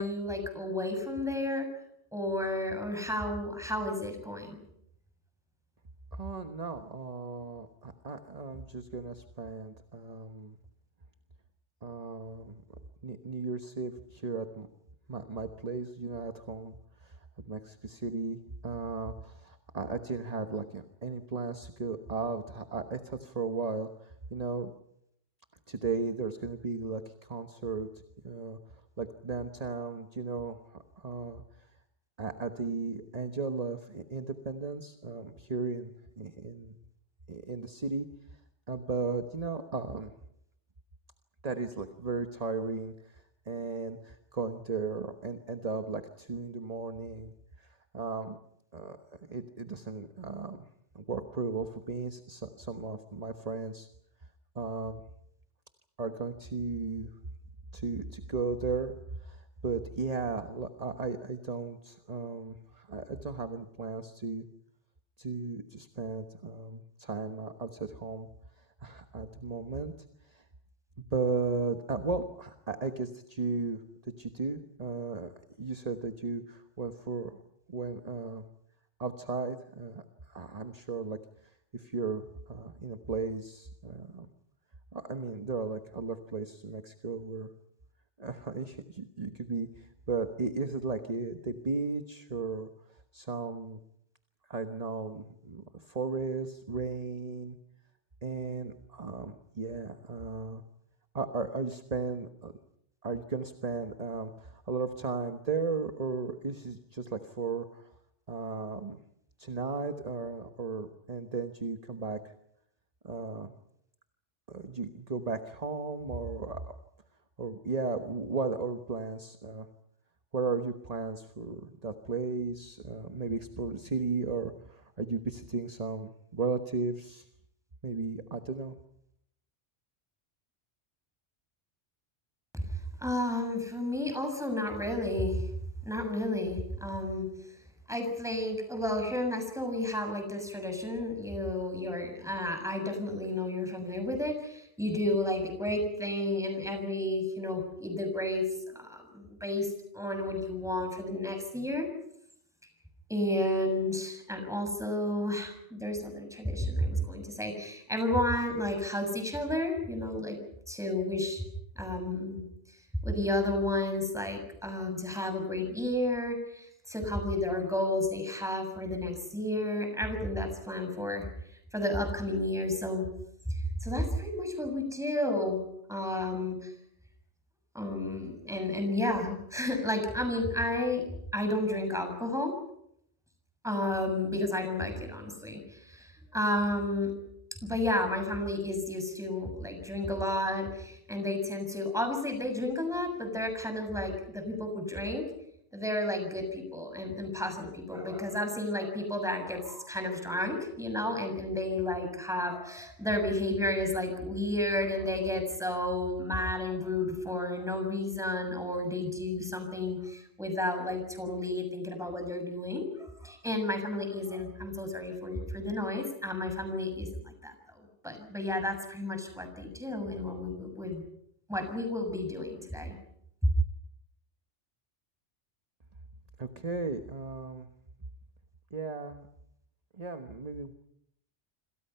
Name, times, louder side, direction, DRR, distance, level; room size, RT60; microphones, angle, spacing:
voice 1, 0.0-1.7 2.1-4.6 132.5-135.5 135.8-137.3 137.9-151.9 153.1-160.4 160.7-161.4 161.7-162.8 163.0-173.1 173.5-175.6 175.9-176.7 177.7-181.0 181.3-182.5 183.6-187.1 187.6-195.2 195.7-221.0 221.5-222.9, left 1 dB, ahead, 5 dB, 6.8 m, -32 dB
voice 2, 6.1-10.6 11.8-12.6 13.0-14.7 15.1-16.8 17.0-24.7 25.7-27.9 28.2-28.6 29.0-30.6 31.0-31.4 32.2-36.8 37.3-38.1 38.7-40.1 41.4-47.3 47.9-48.4 48.7-49.0 49.3-50.6 50.9-53.9 54.5-55.0 56.0-57.1 57.7-58.9 59.2-64.4 65.2-68.3 68.8-69.9 70.3-70.4 71.1-75.3 75.6-77.4 77.7-78.4 79.0-81.2 81.7-84.3 84.9-87.5 88.2-92.7 93.1-93.8 94.5-97.6 98.2-100.6 101.1-102.5 103.0-107.9 108.3-109.0 109.4-112.2 113.0-113.5 114.5-116.6 117.4-119.7 120.3-127.3 127.8-128.8 226.4-227.7 228.7-229.3 230.0-230.7, right 4 dB, 35° right, 7 dB, 1.3 m, -35 dB
27.0 x 26.5 x 5.7 m, 0.74 s
omnidirectional pair, 1.2 m